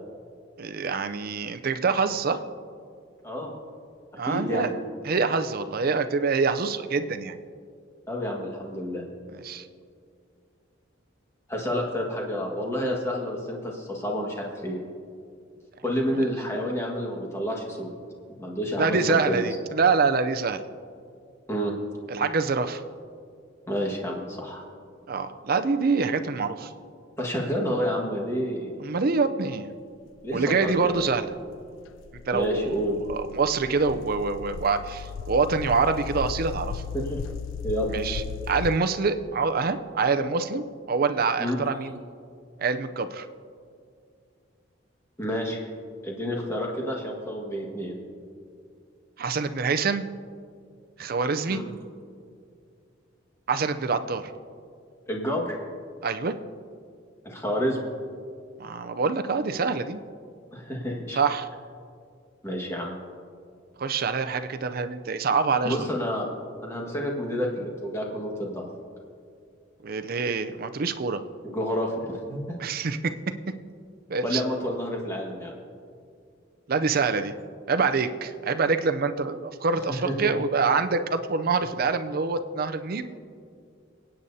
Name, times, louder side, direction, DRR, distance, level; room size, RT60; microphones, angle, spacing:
voice 1, 0.6-2.4 4.2-4.7 5.0-7.4 9.4-9.6 16.2-16.3 18.8-20.6 22.1-22.8 25.1-26.7 28.8-29.7 30.3-31.3 32.3-32.8 33.1-36.8 37.9-41.9 42.6-43.3 49.2-50.0 51.0-51.6 53.5-54.2 56.0-56.3 58.6-60.0 61.2-61.5 63.8-65.9 69.8-71.2 72.6-73.1 74.1-74.4 76.7-77.3 77.7-83.0, right 4 dB, 50° right, 9 dB, 0.5 m, -25 dB
voice 2, 4.3-4.7 8.1-9.0 11.5-14.8 15.8-17.9 18.4-19.5 21.5-21.7 23.7-24.6 27.2-28.7 30.2-31.0 32.3-33.0 36.9-37.2 37.6-38.0 41.4-41.6 45.2-45.6 46.0-47.9 51.5-51.7 55.1-55.6 57.2-57.8 60.5-61.2 62.4-63.0 65.6-66.3 66.6-68.7 71.4-72.6 74.2-75.5 79.9-80.3, equal, 15° left, -1 dB, 1.6 m, -29 dB
sound 1, 30.2-38.8, left 6 dB, 85° left, 0.4 m, -37 dB
26.0 x 8.8 x 2.8 m, 2.3 s
head